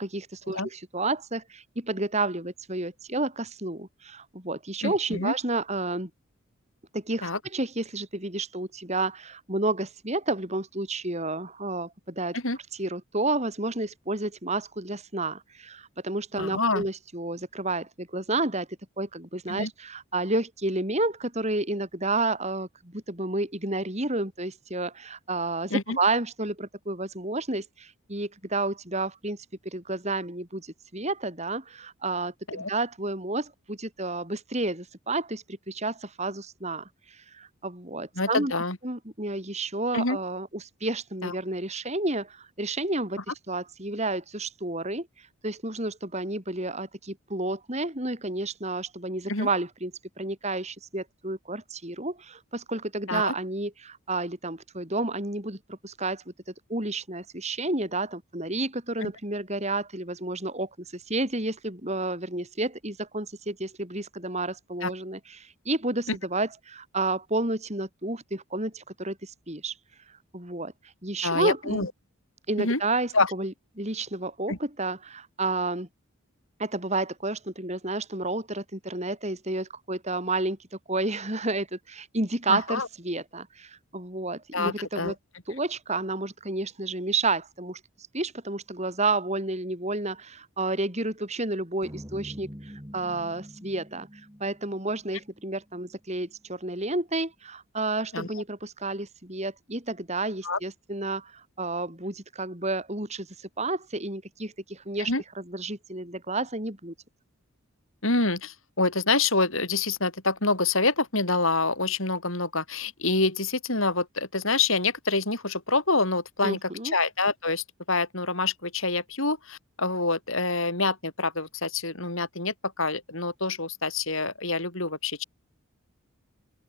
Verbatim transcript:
каких-то Да. сложных ситуациях и подготавливать свое тело ко сну. Вот. Еще очень Мгм. важно, э, в таких Так. случаях, если же ты видишь, что у тебя много света в любом случае, э, попадает в Мгм. квартиру, то возможно использовать маску для сна, потому что она Ага. полностью закрывает твои глаза. Да, это такой, как бы, знаешь, Мгм. а, легкий элемент, который иногда, э, как будто бы мы игнорируем, то есть, э, а, Мгм. забываем, что ли, про такую возможность. И когда у тебя, в принципе, перед глазами не будет света, да, а, то Так. тогда твой мозг будет, а, быстрее засыпать, то есть переключаться в фазу сна. Вот. Ну, это Самым да. таким, м, еще, Мгм. а, успешным, Так. наверное, решение решением в этой Ага. ситуации являются шторы. То есть нужно, чтобы они были, а, такие плотные, ну и, конечно, чтобы они Мгм. закрывали, в принципе, проникающий свет в твою квартиру, поскольку тогда Так. они, а, или там в твой дом, они не будут пропускать вот этот уличное освещение, да, там фонари, которые, Мгм. например, горят, или, возможно, окна соседей, если, б а, вернее, свет из окон соседей, если близко дома Так. расположены, и будут Мгм. создавать, а, полную темноту в той в комнате, в которой ты спишь. Вот. Еще, Да, я м, поняла. Мгм. иногда из Да. такого л личного М. опыта, ам, это бывает такое, что, например, знаешь, там роутер от интернета издает какой-то маленький такой этот индикатор Ага. света. Вот. И вот эта Да-да-да. вот Мгм. точка, она может, конечно же, мешать тому, что ты спишь, потому что глаза вольно или невольно, а, реагируют вообще на любой источник, а, света. Поэтому можно М. их, например, там заклеить черной лентой, а, чтобы Ага. не пропускали свет, и тогда, Так. естественно, а, будет как бы лучше засыпаться, и никаких таких Мгм. внешних раздражителей для глаза не будет. М. Ой, ты знаешь, вот, э, действительно, ты так много советов мне дала, очень много-много. И действительно, вот, э, ты знаешь, я некоторые из них уже пробовала, ну, вот в плане как Мгм. чай, да, то есть бывает, ну, ромашковый чай я пью, вот, э, мятный, правда, вот, кстати, ну, мяты нет пока, но тоже, вот, кстати, я люблю вообще ч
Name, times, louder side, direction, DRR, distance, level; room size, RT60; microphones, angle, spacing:
voice 1, 0.0-6.1 6.9-12.4 12.8-18.7 19.0-29.4 29.6-38.5 38.8-43.2 43.5-49.9 50.2-56.3 56.7-69.8 70.3-70.7 71.0-71.9 72.5-75.9 76.6-85.1 85.5-87.8 88.1-94.1 94.4-106.9 116.4-116.9, right 2 dB, 30° right, 5.5 m, -31 dB
voice 2, 4.8-5.3 7.2-7.4 12.3-12.6 16.4-16.8 19.5-19.7 25.7-26.0 32.5-32.7 38.1-38.8 39.9-40.2 41.2-41.3 49.3-49.5 53.1-53.3 59.0-59.1 64.8-64.9 66.1-66.2 71.2-71.9 72.6-72.8 73.1-73.3 74.5-74.6 82.5-82.9 84.5-85.1 98.1-98.3 100.4-100.6 105.0-105.2 108.0-116.6 116.9-125.2, left 3 dB, 65° left, 6.7 m, -26 dB
sound 1, 91.8-96.1, equal, 15° right, 7.2 m, -45 dB
open air
head